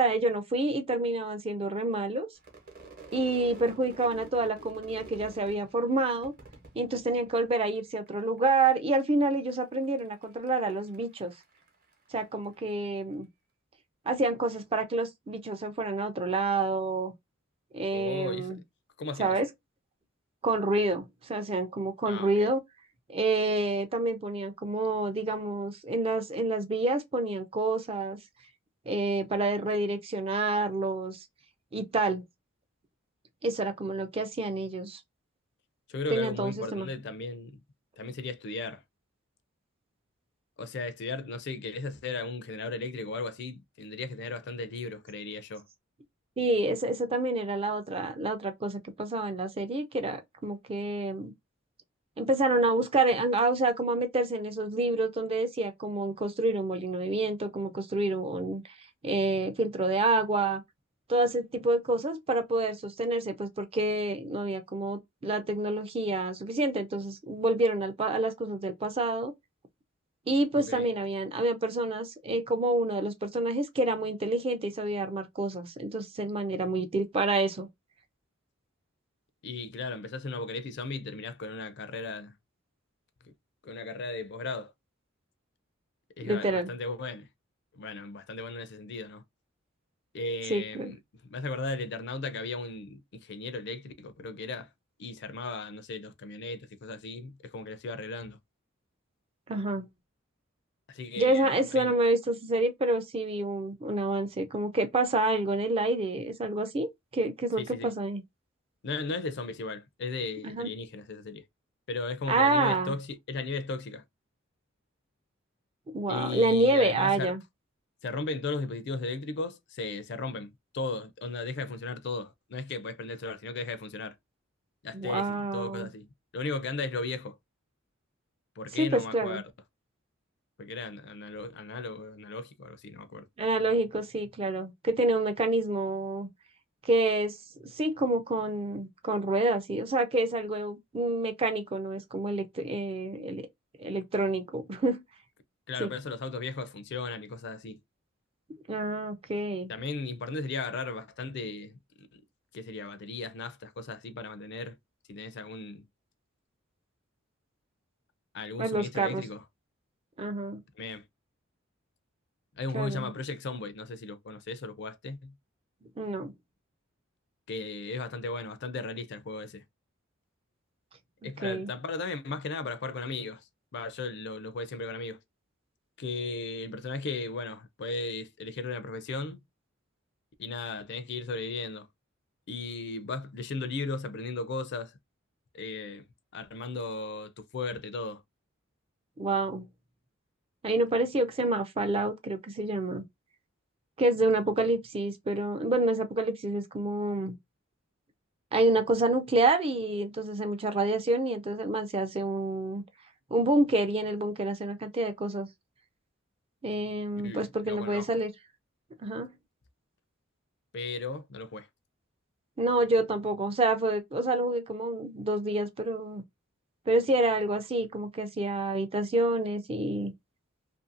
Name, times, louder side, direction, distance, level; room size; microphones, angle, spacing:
voice 1, 0.0-2.3 3.1-6.3 6.8-11.3 12.1-13.3 14.1-17.1 17.7-18.6 19.2-19.5 20.4-22.6 23.1-28.2 28.9-31.2 31.7-32.2 33.4-35.0 36.1-36.9 46.4-51.3 52.2-58.6 59.0-60.6 61.1-69.3 70.3-77.7 86.2-86.7 90.5-90.9 99.5-99.9 101.2-106.9 107.1-108.2 110.4-110.7 112.3-112.9 115.9-117.4 124.9-125.9 128.8-129.4 133.4-136.3 136.8-137.4 137.6-143.5 143.8-145.0 145.8-145.9 148.7-149.7 158.6-159.2 160.2-160.6 162.7-163.1 166.0-166.3 171.4-171.7 189.2-189.6 190.6-193.0 194.0-197.3 198.5-202.8 203.3-205.5 206.6-208.3 209.0-209.3 212.6-216.2 216.9-220.1, right 2 dB, 30° right, 0.4 m, -28 dB
Crowd / Fireworks, 2.4-7.8 8.1-8.7 9.0-12.5, right 2 dB, 45° right, 0.9 m, -50 dB
voice 2, 17.9-18.6 19.0-19.4 22.1-22.5 35.9-37.6 38.0-38.8 40.6-45.7 70.6-70.9 79.4-82.3 83.6-84.7 86.2-87.3 87.7-89.2 90.1-91.0 91.2-94.7 95.0-98.4 100.9-101.5 101.8-101.9 107.6-107.9 108.8-111.4 111.9-114.0 116.1-117.3 118.0-124.2 124.8-126.1 126.3-127.4 128.6-129.4 130.6-133.3 145.7-147.8 149.7-151.8 152.5-154.8 155.1-155.9 158.3-159.4 160.8-161.0 162.6-165.3 167.5-169.6 171.2-173.4 173.7-175.2 176.0-179.4 180.4-181.9 182.5-184.9 185.5-186.0 186.3-188.2 207.2-208.1 210.7-211.7, left 3 dB, 60° left, 0.4 m, -36 dB
2.7 x 2.6 x 2.5 m
head